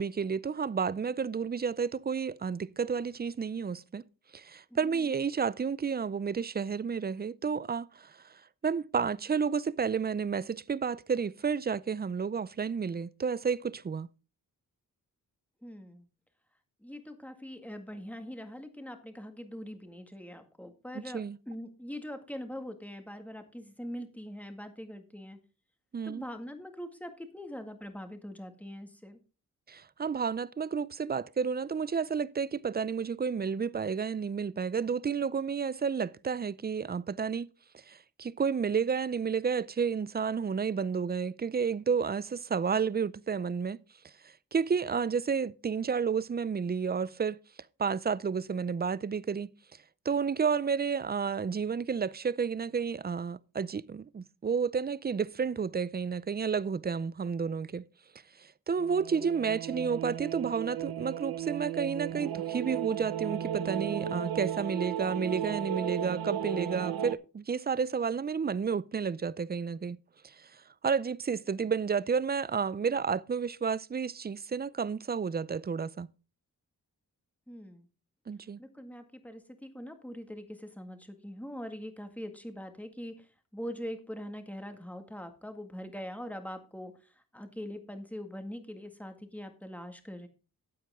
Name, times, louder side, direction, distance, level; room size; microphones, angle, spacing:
voice 1, 0.0-4.0 4.3-8.2 8.6-14.1 20.9-21.4 25.9-26.2 29.7-37.5 37.9-43.8 44.2-47.4 47.8-49.5 50.1-57.8 58.4-70.0 70.2-76.1 78.3-78.6, right 6 dB, 25° right, 0.5 m, -31 dB
voice 2, 4.7-5.1 15.6-16.1 16.8-25.4 26.0-29.2 77.5-77.9 78.6-83.1 83.5-86.9 87.3-90.3, equal, 5° left, 1.9 m, -42 dB
sound 1, 58.8-67.1, right 10 dB, 80° right, 0.8 m, -35 dB
13.0 x 8.6 x 3.6 m
cardioid pair, 80°, 36 cm